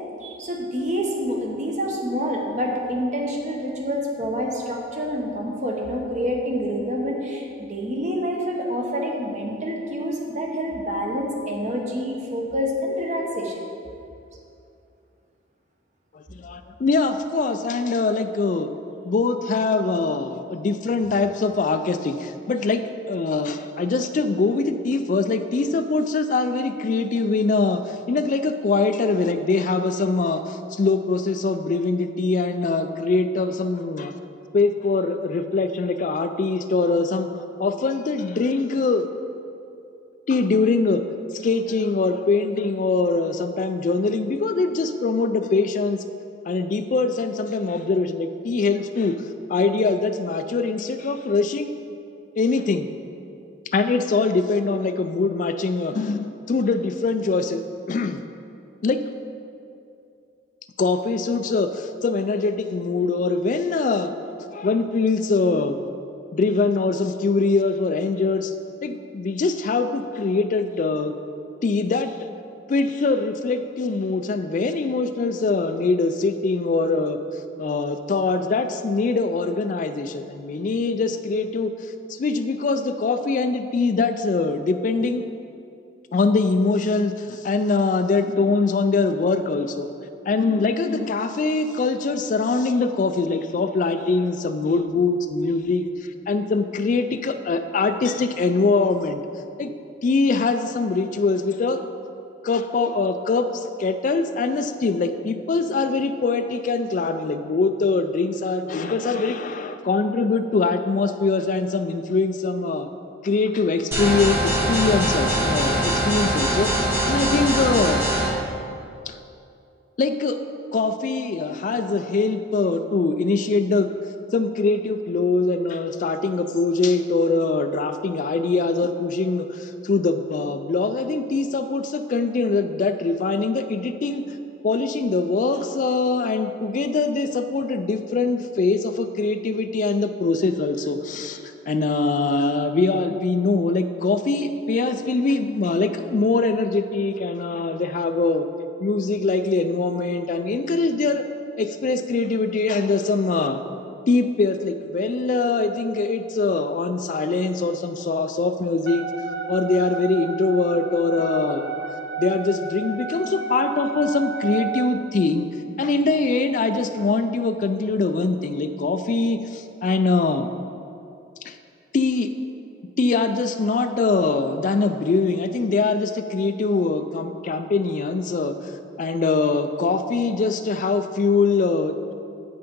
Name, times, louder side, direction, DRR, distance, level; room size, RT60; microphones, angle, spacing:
voice 1, 0.2-13.5, equal, 40° right, 0 dB, 1.1 m, -27 dB
voice 2, 16.1-18.7 19.1-34.1 34.5-37.3 37.6-39.1 40.3-41.0 41.3-46.0 46.5-51.7 52.4-52.9 53.7-57.6 57.9-58.2 58.8-59.0 60.8-64.1 64.5-65.9 66.3-68.5 68.8-71.1 71.6-72.1 72.7-77.2 77.6-85.2 86.1-89.9 90.3-95.9 96.3-99.2 99.6-99.7 100.0-101.8 102.4-112.9 113.2-118.1 119.1-119.2 120.0-120.4 120.7-123.9 124.3-134.2 134.6-148.5 148.8-151.2 151.6-153.6 154.1-159.1 159.5-165.5 165.8-170.5 171.4-171.6 171.9-172.3 173.0-178.7 179.0-181.9, left 3 dB, 45° left, 9 dB, 0.3 m, -23 dB
sound 1, 113.9-118.3, right 1 dB, 10° right, 1.1 m, -22 dB
Wind instrument woodwind instrument, 158.8-164.9, right 5 dB, 60° right, 1.3 m, -31 dB
8.7 x 5.7 x 5.3 m, 2.6 s
head